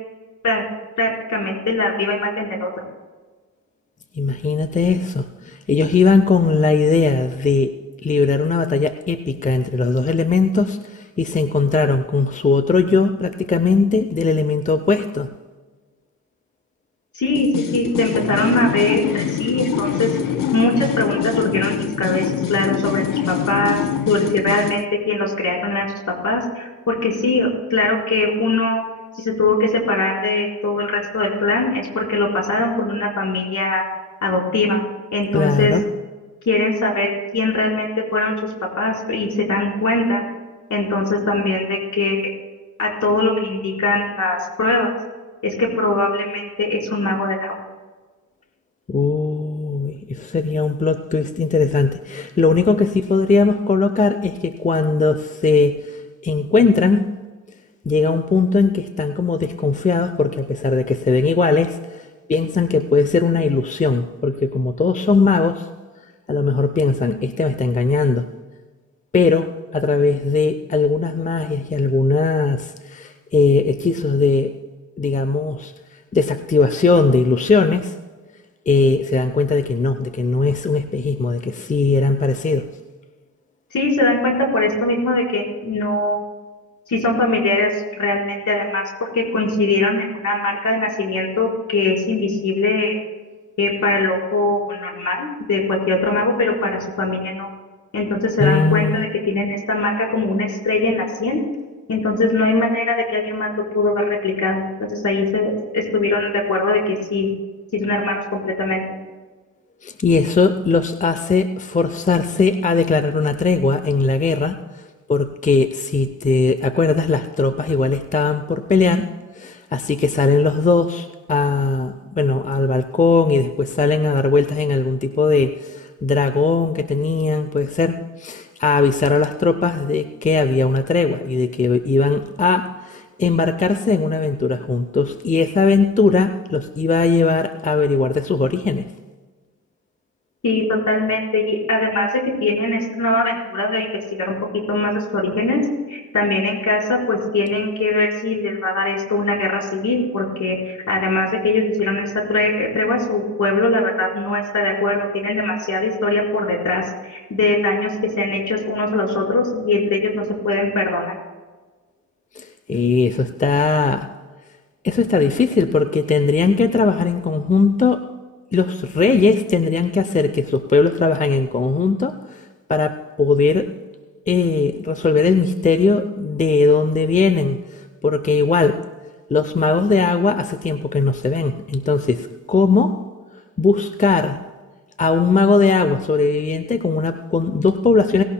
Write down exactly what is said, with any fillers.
prácticamente la viva imagen del otro. Imagínate eso. Ellos iban con la idea de librar una batalla épica entre los dos elementos y se encontraron con su otro yo prácticamente del elemento opuesto. Sí, sí, sí, se empezaron a ver así, entonces muchas preguntas surgieron en sus cabezas, claro, sobre sus papás, sobre si realmente quien los crearon eran sus papás, porque sí, claro que uno, si se tuvo que separar de todo el resto del clan, es porque lo pasaron con una familia adoptiva, entonces claro. Quieren saber quién realmente fueron sus papás y se dan cuenta, entonces también de que a todo lo que indican las pruebas, es que probablemente es un mago del agua. Uy, eso sería un plot twist interesante. Lo único que sí podríamos colocar es que cuando se encuentran, llega un punto en que están como desconfiados porque a pesar de que se ven iguales, piensan que puede ser una ilusión, porque como todos son magos, a lo mejor piensan, este me está engañando. Pero a través de algunas magias y algunos eh, hechizos de, digamos, desactivación de ilusiones, eh, se dan cuenta de que no, de que no es un espejismo, de que sí eran parecidos. Sí, se dan cuenta por esto mismo de que no, sí son familiares realmente, además porque coincidieron en una marca de nacimiento que es invisible eh, para el ojo normal de cualquier otro mago, pero para su familia no. Entonces se dan cuenta de que tienen esta marca como una estrella en la sien, entonces no hay manera de que alguien más lo pudo haber replicado. Entonces ahí se estuvieron de acuerdo de que sí, sí son hermanos completamente. Y eso los hace forzarse a declarar una tregua en la guerra, porque si te acuerdas, las tropas igual estaban por pelear, así que salen los dos a, bueno, al balcón y después salen a dar vueltas en algún tipo de dragón que tenían, puede ser, a avisar a las tropas de que había una tregua y de que iban a embarcarse en una aventura juntos, y esa aventura los iba a llevar a averiguar de sus orígenes. Sí, totalmente, y además de que tienen esta nueva aventura de investigar un poquito más de sus orígenes, también en casa pues tienen que ver si les va a dar esto una guerra civil, porque además de que ellos hicieron esta tregua, su pueblo la verdad no está de acuerdo, tienen demasiada historia por detrás de daños que se han hecho unos a los otros y entre ellos no se pueden perdonar. Y eso está, eso está difícil porque tendrían que trabajar en conjunto. Los reyes tendrían que hacer que sus pueblos trabajen en conjunto para poder eh, resolver el misterio de dónde vienen, porque igual los magos de agua hace tiempo que no se ven. Entonces, ¿cómo buscar a un mago de agua sobreviviente con, una, con dos poblaciones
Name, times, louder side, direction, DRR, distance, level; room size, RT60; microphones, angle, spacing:
voice 1, 1.0-2.8 17.1-20.1 20.5-23.8 24.1-28.8 29.1-33.9 34.2-34.8 35.1-35.7 36.5-38.3 38.8-40.2 40.7-42.3 42.8-44.9 45.4-47.6 83.7-86.2 86.9-93.0 93.6-97.5 97.9-101.4 101.9-107.3 107.7-108.8 140.4-143.9 144.2-144.3 144.7-145.6 145.9-157.9 158.2-161.2, left 2 dB, 65° left, -2 dB, 4.6 m, -21 dB
voice 2, 4.1-7.7 8.0-15.3 35.3-35.8 48.9-57.1 57.9-65.7 66.3-68.3 69.1-74.5 75.0-75.7 76.1-77.9 78.7-82.7 98.4-99.1 109.8-114.6 115.1-138.8 162.4-164.1 164.8-168.0 168.5-173.7 174.3-178.8 179.3-183.0 183.6-184.4 185.0-188.2, left 4 dB, 25° left, 10 dB, 0.6 m, -19 dB
Worst Music Ever, 17.3-24.8, left 9 dB, 80° left, 0.8 m, -24 dB
18.5 x 17.0 x 2.2 m, 1.3 s
wide cardioid pair, 120°, 32 cm